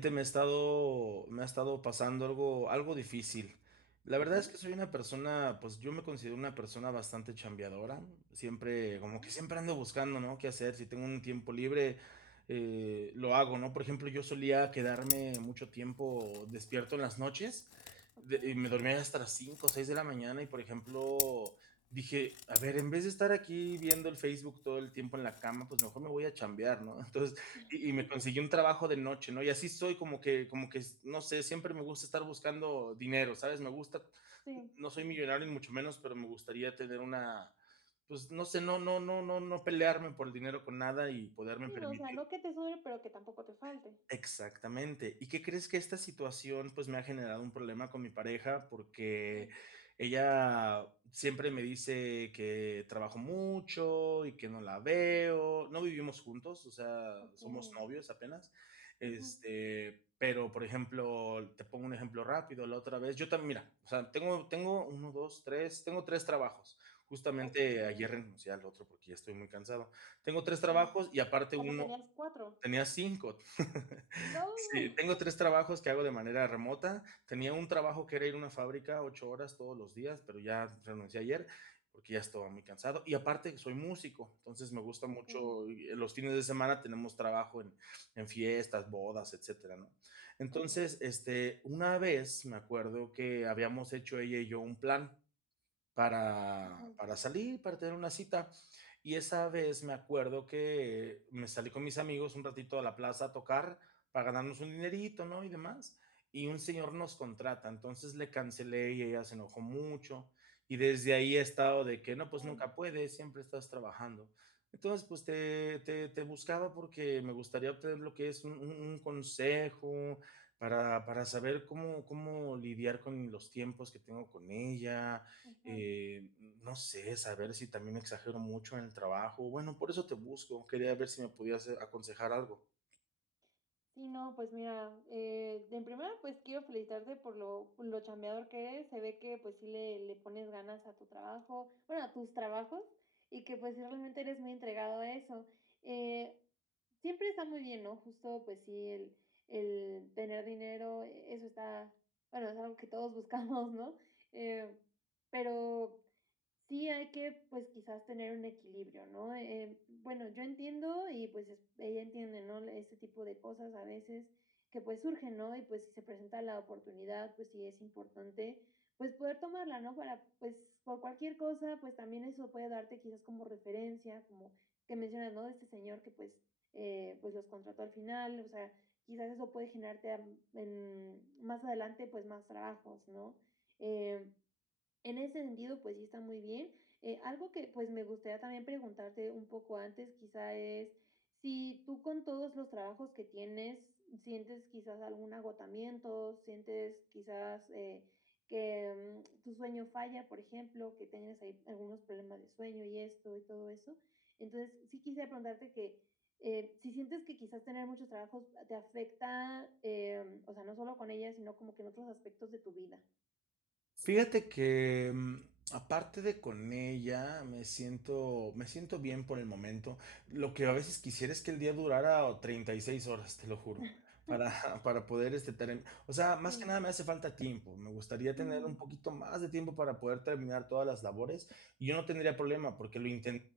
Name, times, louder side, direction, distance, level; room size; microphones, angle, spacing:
voice 1, 0.0-33.9 34.1-34.4 34.8-37.8 38.1-42.2 44.1-50.9 51.1-59.9 60.2-71.9 72.6-81.8 82.0-84.1 84.5-95.1 96.0-105.9 106.3-114.5 114.8-132.6 214.0-223.8 224.3-233.4, right 5 dB, 25° right, 0.4 m, -38 dB
Scissors, 14.5-28.1, left 9 dB, 85° left, 0.8 m, -44 dB
voice 2, 41.7-44.0 49.3-49.5 57.4-57.8 59.0-59.3 67.4-68.0 70.7-70.8 71.8-72.5 74.2-74.9 85.3-85.6 90.7-90.8 96.8-97.0 112.3-112.6 125.4-125.8 134.0-142.8 143.3-145.4 145.8-146.3 147.0-149.1 149.5-151.9 152.3-154.8 155.3-155.9 156.7-164.2 164.7-168.5 169.0-170.5 170.9-174.5 174.9-176.3 176.7-178.7 179.1-183.3 183.8-184.3 185.0-190.9 191.4-193.8 194.1-198.0 198.5-203.9 204.4-205.9 206.4-212.1 212.4-213.0 223.8-224.0 224.3-224.4 226.5-226.7 228.4-228.7, right 1 dB, 10° right, 1.3 m, -46 dB
15.5 x 8.0 x 2.7 m
wide cardioid pair, 130°, 37 cm